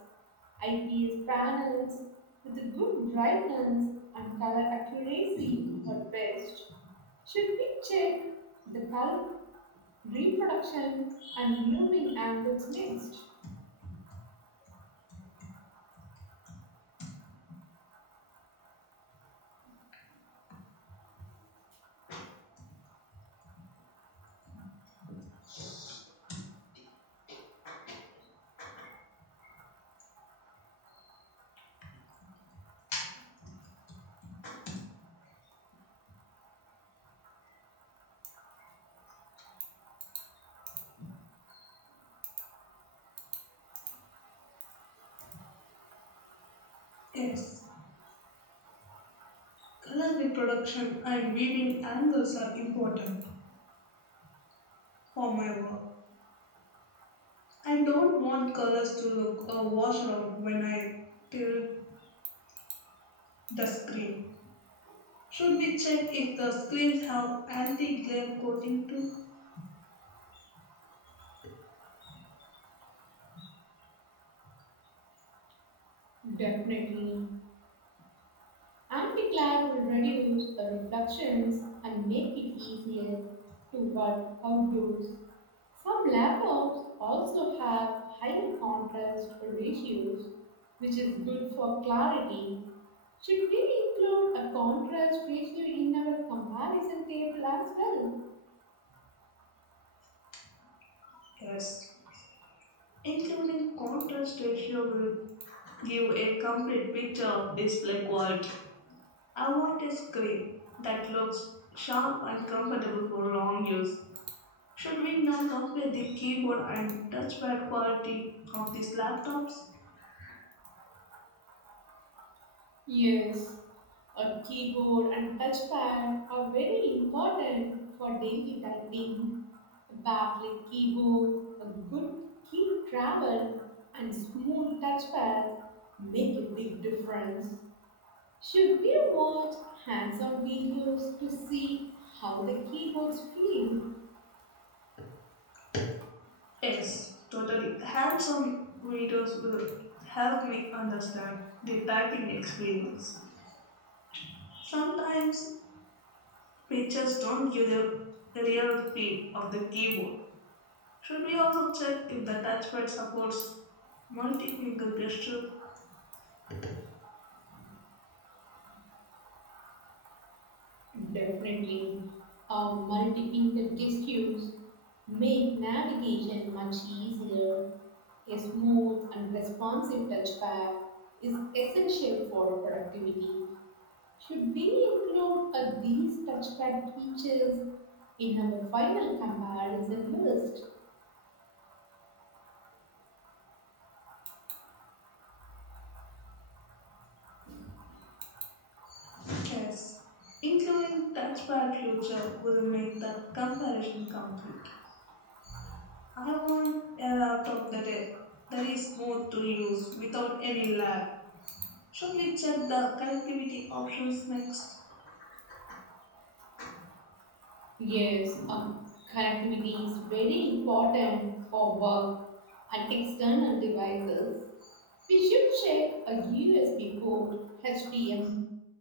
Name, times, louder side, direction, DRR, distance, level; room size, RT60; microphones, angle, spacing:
voice 1, 0.6-2.0 2.4-5.6 5.9-6.4 7.3-8.2 8.7-9.2 10.0-11.1 11.4-13.2 76.2-77.3 78.9-83.2 83.7-85.1 85.8-90.2 90.8-92.6 93.2-98.1 122.9-123.4 124.1-129.3 129.9-131.3 131.6-132.1 132.5-133.6 133.9-135.5 136.0-137.5 138.4-141.8 142.1-143.8 158.5-158.6 170.9-172.0 172.5-174.5 175.1-177.6 178.3-180.7 181.2-183.5 184.3-187.6 188.2-190.4 197.5-197.6 217.8-218.7 219.1-222.1 222.7-224.3 225.1-227.4 227.6-228.3, right 1 dB, 45° right, 1 dB, 0.5 m, -30 dB
voice 2, 5.3-6.0 11.2-11.6 22.1-22.2 25.5-26.0 27.3-27.4 27.6-28.0 28.6-28.9 32.9-33.1 34.4-34.6 41.5-41.6 47.1-47.4 49.8-53.3 55.2-55.8 57.6-60.8 61.3-61.7 63.5-64.2 65.3-69.1 72.0-72.1 73.4-73.5 101.4-101.8 102.1-102.3 103.0-105.1 105.5-108.6 109.4-110.4 110.8-111.4 111.7-113.9 114.8-118.2 118.5-119.6 120.1-120.4 145.7-145.9 146.6-148.5 148.8-149.7 150.0-151.4 151.6-153.3 154.1-155.5 156.7-157.8 158.3-160.1 161.0-163.5 164.1-165.5 166.6-166.8 198.9-199.9 200.2-204.7 205.4-205.7 206.2-208.0 208.5-211.0 211.4-211.6 211.9-214.8 215.7-215.8 216.6-216.7, left 1 dB, 70° left, -3 dB, 0.9 m, -32 dB
2.2 x 2.1 x 3.0 m, 0.88 s
wide cardioid pair, 110°, 48 cm